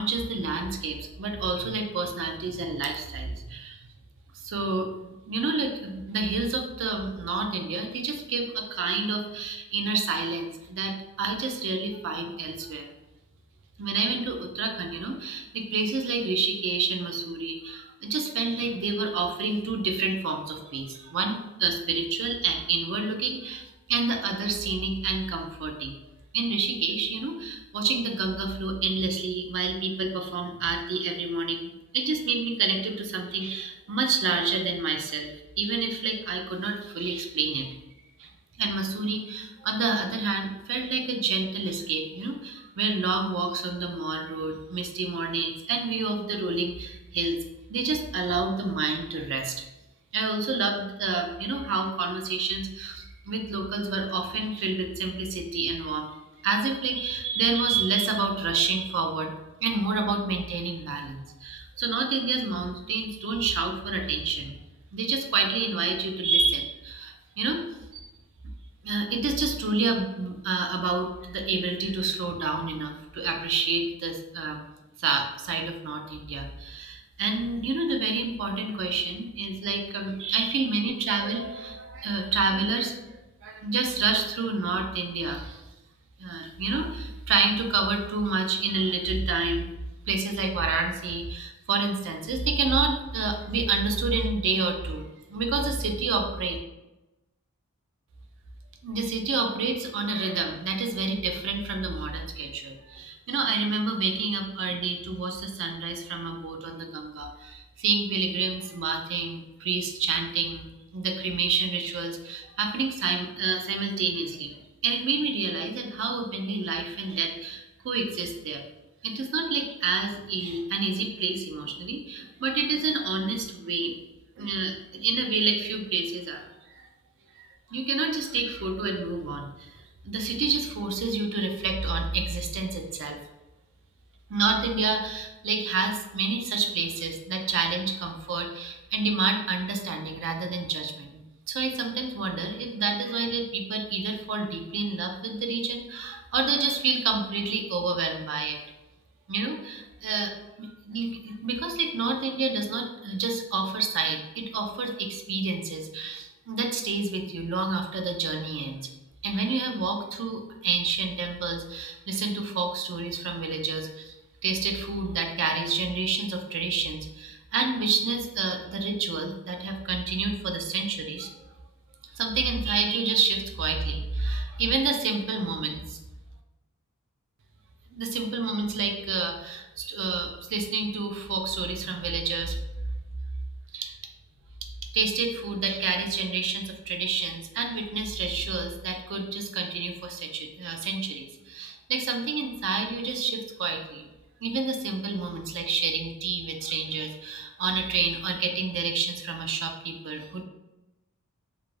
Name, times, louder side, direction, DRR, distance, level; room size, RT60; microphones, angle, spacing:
voice 1, 0.0-3.8 4.3-12.9 13.8-26.0 26.3-37.8 38.2-38.3 38.6-47.4 47.7-49.7 50.1-56.2 56.4-59.3 59.6-64.6 64.9-67.6 67.9-68.1 68.8-74.6 75.0-83.0 83.4-85.6 86.2-89.7 90.1-96.6 98.8-110.7 110.9-118.7 119.0-124.0 124.4-126.9 127.4-129.8 130.0-133.2 134.3-148.6 149.3-150.3 150.6-158.9 159.2-164.1 164.4-171.4 172.1-176.0 177.9-182.6 183.7-184.0 184.9-194.1 194.4-200.4, right 4 dB, 55° right, 4 dB, 0.4 m, -29 dB
2.5 x 2.1 x 3.1 m, 0.99 s
head